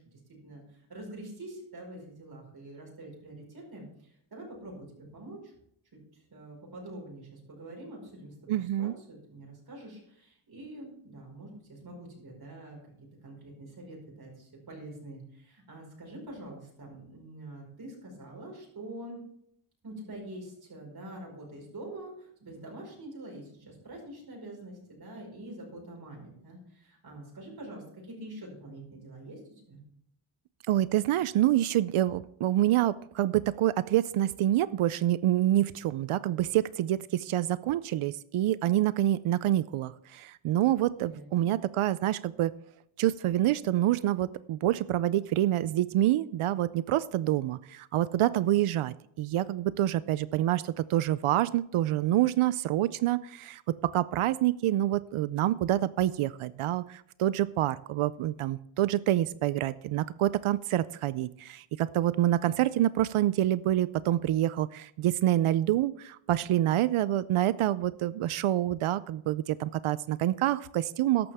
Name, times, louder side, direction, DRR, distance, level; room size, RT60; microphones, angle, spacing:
voice 1, 0.4-3.9 4.3-5.4 6.3-12.8 13.2-19.2 19.8-29.4 29.6-29.8 41.0-41.5, right 1 dB, 45° right, -1 dB, 5.2 m, -45 dB
voice 2, 8.5-8.9 30.7-42.5 43.0-71.3, right 13 dB, 80° right, 17 dB, 0.6 m, -27 dB
14.0 x 11.0 x 3.5 m, 0.72 s
wide cardioid pair, 120°, 50 cm